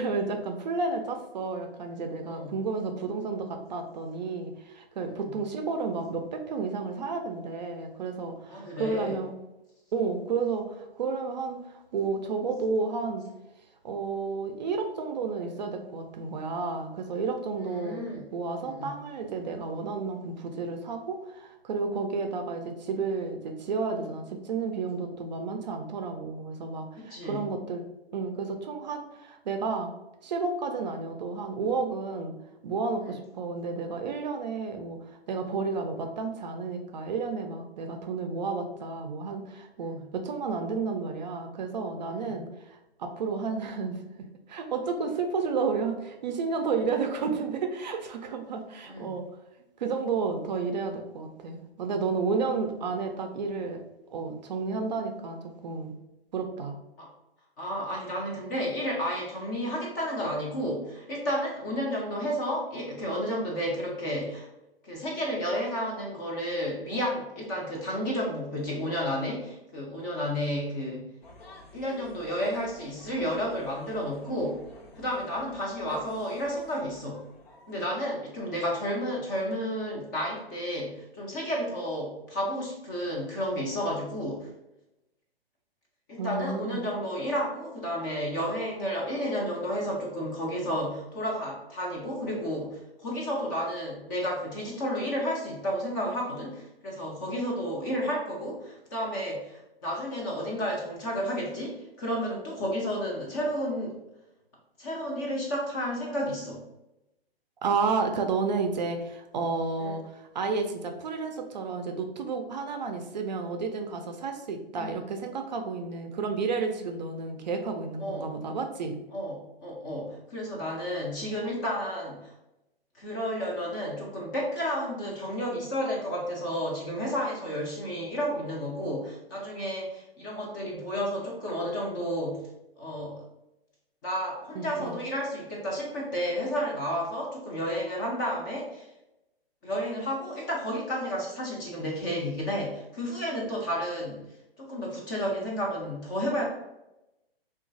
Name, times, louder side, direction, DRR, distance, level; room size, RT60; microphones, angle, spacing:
voice 1, 0.0-9.3 9.9-13.3 13.8-18.0 18.3-27.8 28.1-29.9 30.2-32.3 32.6-44.0 44.5-49.3 49.8-53.8 54.1-55.9 56.3-56.8 86.2-86.8 107.6-119.0 134.6-135.0, right 4 dB, 45° right, 5 dB, 0.4 m, -31 dB
voice 2, 8.5-9.2 17.6-18.2 18.6-19.0 27.0-27.5 33.0-33.1 39.8-40.1 42.1-42.4 48.8-49.1 57.0-57.1 57.6-64.5 64.8-71.1 71.7-74.6 75.0-77.2 77.7-84.5 86.1-104.0 104.8-106.6 109.8-110.0 114.8-115.0 118.0-118.3 119.1-122.3 122.9-132.4 132.8-133.2 134.0-138.9 139.6-144.2 144.6-146.4, equal, 20° left, -3 dB, 0.4 m, -32 dB
sound 1, 71.2-78.1, left 2 dB, 75° left, 0.8 m, -49 dB
2.9 x 2.3 x 2.5 m, 0.92 s
figure-of-eight pair, 125°, 30 cm